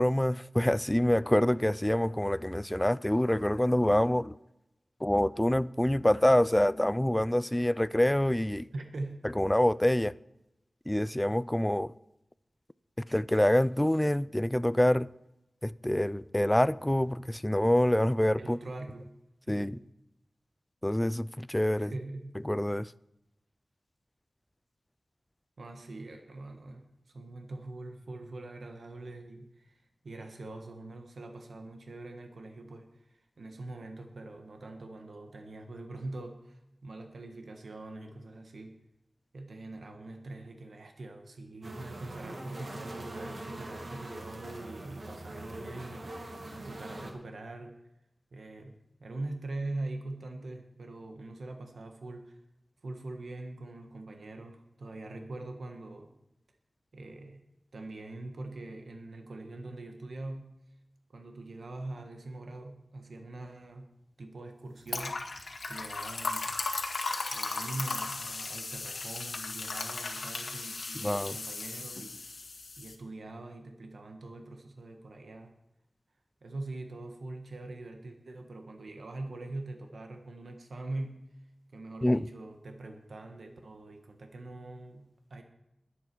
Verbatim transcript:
Broma, pues así me acuerdo que hacíamos como la que mencionaste, uh, recuerdo cuando jugábamos como túnel, puño y patada, o sea, estábamos jugando así en recreo y con una botella y decíamos como, este, el que le hagan túnel tiene que tocar este, el, el arco porque si no le van a pegar El puntos. otro arco. Sí, entonces eso fue chévere, recuerdo eso. No, así, hermano. Son momentos full, full, full agradables y, y graciosos. Uno se la pasaba muy chévere en el colegio, pues, en esos momentos, pero no tanto cuando tenías, pues, de pronto malas calificaciones y cosas así. Ya te generaba un estrés de que bestia, o sí, pensar en cómo matar el juego, sacar este periodo y, y pasarlo bien y buscar recuperar. Eh, era un estrés ahí constante, pero uno se la pasaba full, full, full bien con los compañeros. Todavía recuerdo cuando eh, también porque en el colegio en donde yo estudiaba, cuando tú llegabas a décimo grado, hacían una tipo de excursión que llevaban a los niños a- al Cerrejón, llegaban, ¿sabes? Con, con tus Wow. compañeros y, y estudiabas y te explicaban todo el proceso de por allá. Eso sí, todo full, chévere y divertido, pero cuando llegabas al colegio te tocaba responder un examen que, mejor Mm. dicho, te preguntaban de todo y contar que no hay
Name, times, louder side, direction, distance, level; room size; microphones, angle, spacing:
voice 1, 0.0-4.4 5.0-8.7 9.4-10.1 10.9-11.9 13.0-15.1 15.6-18.6 19.5-19.8 20.8-21.9 22.4-22.9 71.0-71.4 82.0-82.3, left 1 dB, 10° left, 0.4 m, -26 dB
voice 2, 8.7-9.2 18.4-19.8 21.8-22.4 25.6-38.8 39.3-47.8 48.3-52.4 52.8-56.1 56.9-57.4 57.7-60.6 61.1-63.9 64.2-65.2 65.7-66.6 67.3-72.1 72.8-75.5 76.4-81.2 81.7-85.4, right 2 dB, 90° right, 1.4 m, -43 dB
sound 1, 41.6-47.1, right 1 dB, 60° right, 2.4 m, -42 dB
sound 2, 64.9-72.9, left 3 dB, 85° left, 1.6 m, -36 dB
21.0 x 8.3 x 4.7 m
wide cardioid pair, 85°, 0 cm